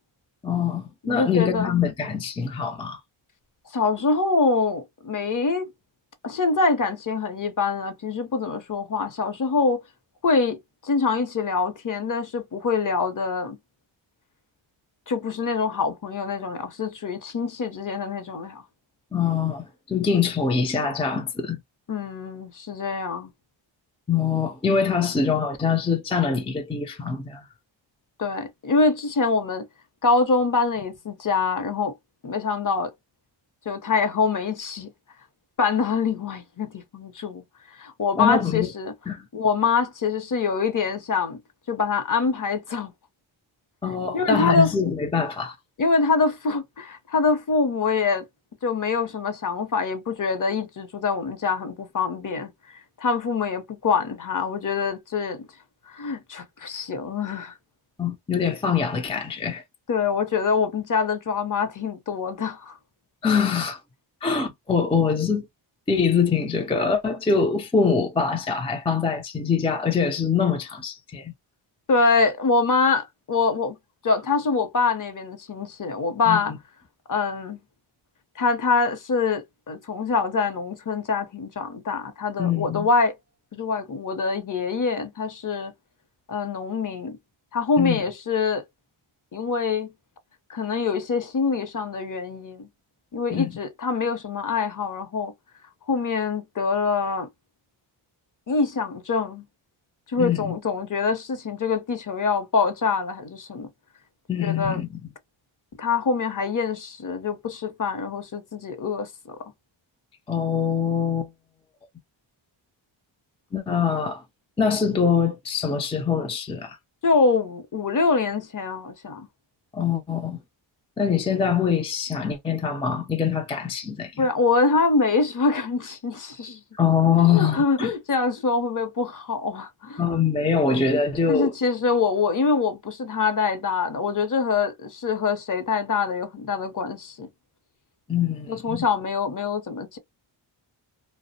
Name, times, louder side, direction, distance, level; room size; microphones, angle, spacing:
voice 1, 0.4-3.0 19.1-21.6 24.1-27.4 38.2-38.7 39.1-39.3 43.8-45.6 58.0-59.6 63.2-63.8 64.2-65.5 65.9-71.3 76.3-76.4 82.4-82.9 87.8-88.0 93.3-93.5 100.2-100.6 104.3-104.9 110.3-111.3 113.5-114.2 114.6-116.8 119.7-120.4 121.0-124.3 126.8-127.9 130.0-131.5 138.1-138.8, left 6 dB, 15° left, 0.4 m, -24 dB
voice 2, 1.0-1.8 3.7-5.7 6.2-9.8 10.2-13.6 15.1-18.6 21.9-23.3 28.2-29.6 30.0-31.9 32.2-32.9 33.7-34.9 35.6-37.4 37.8-38.9 39.3-41.4 41.7-42.9 44.1-44.7 45.8-48.3 48.6-52.5 53.0-55.5 55.9-57.5 59.9-62.8 71.9-73.8 74.0-76.5 77.1-77.6 78.4-83.1 83.5-85.7 86.3-87.2 87.5-88.6 89.3-89.9 90.5-92.7 93.1-95.3 95.9-97.3 98.5-99.4 100.1-103.7 104.4-104.8 105.8-109.1 117.0-119.3 124.2-126.6 127.2-130.0 131.3-137.3 138.5-140.0, left 4 dB, 40° left, 0.7 m, -24 dB
2.4 x 2.1 x 2.6 m
cardioid pair, 85°, 49 cm